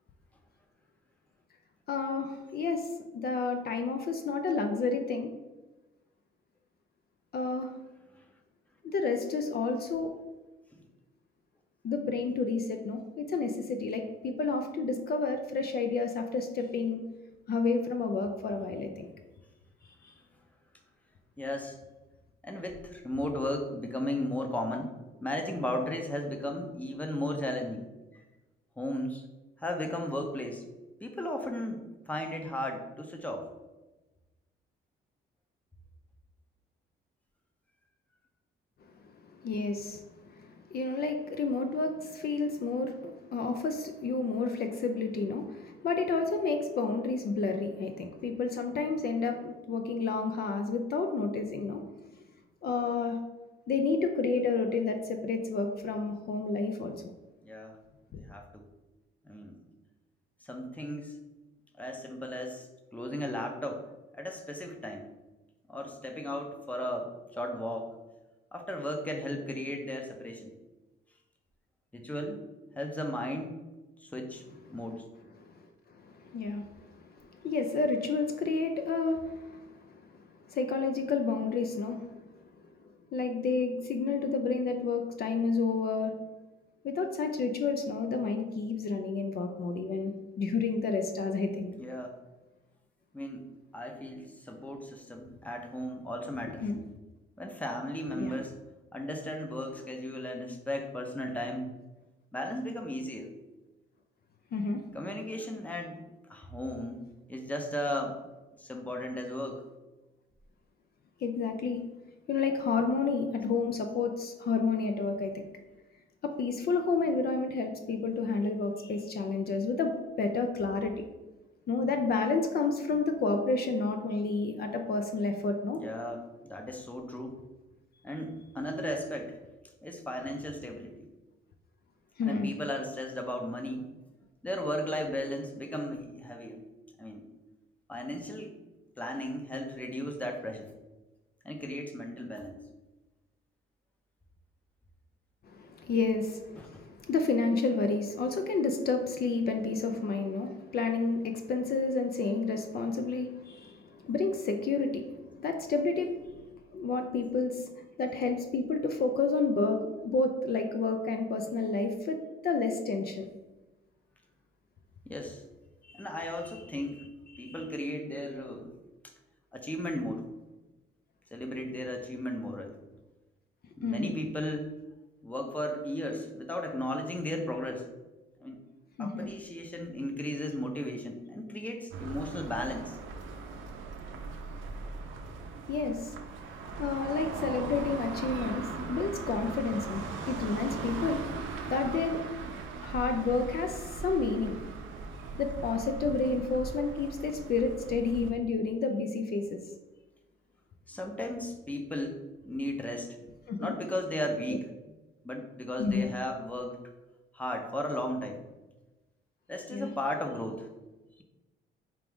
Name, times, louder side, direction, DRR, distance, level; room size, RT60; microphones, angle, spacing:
voice 1, 1.9-2.8 3.1-5.3 7.3-7.7 8.8-10.1 11.8-17.0 17.5-19.1 39.4-40.0 40.7-51.8 52.6-53.2 53.7-56.9 58.1-58.2 76.2-76.7 77.4-79.6 80.5-82.1 83.1-86.2 86.8-91.7 96.6-96.8 98.1-98.3 104.5-104.8 111.2-111.8 112.3-115.5 116.2-120.9 121.7-125.8 132.2-132.5 145.5-155.1 155.4-156.1 156.7-162.2 162.4-163.3 165.9-166.0 167.4-167.6 173.8-174.2 179.0-179.3 185.7-186.1 186.8-191.2 191.7-192.2 192.8-194.6 195.4-199.6 203.5-203.7 205.8-206.1 209.7-209.9, left 4 dB, 50° left, 6 dB, 0.5 m, -30 dB
voice 2, 21.4-21.8 22.4-24.9 25.2-27.9 28.8-29.2 29.6-30.6 31.0-33.5 57.4-57.8 58.2-58.7 59.2-59.6 60.4-61.2 61.8-62.7 62.9-63.9 64.1-65.1 65.7-67.9 68.5-70.5 71.9-72.4 72.8-73.6 74.0-74.4 74.7-75.0 91.8-92.2 93.1-96.7 97.4-98.6 98.9-101.7 102.3-103.3 104.9-106.0 106.3-107.0 107.3-108.2 108.6-109.6 125.7-127.4 128.0-129.4 129.8-131.1 132.2-134.0 134.4-136.6 137.0-137.3 137.9-138.6 139.0-140.7 141.4-142.6 146.5-146.7 165.1-165.4 165.9-167.1 167.4-168.7 169.5-170.2 171.3-172.8 173.8-174.7 175.2-177.9 178.4-178.6 179.0-183.0 200.9-203.1 203.6-204.7 205.2-206.8 207.3-208.4 209.5-210.7, left 1 dB, 5° left, 3 dB, 0.6 m, -35 dB
sound 1, 181.9-198.3, right 4 dB, 85° right, 0.5 m, -39 dB
4.6 x 2.5 x 3.5 m, 1.1 s
cardioid pair, 90°, 20 cm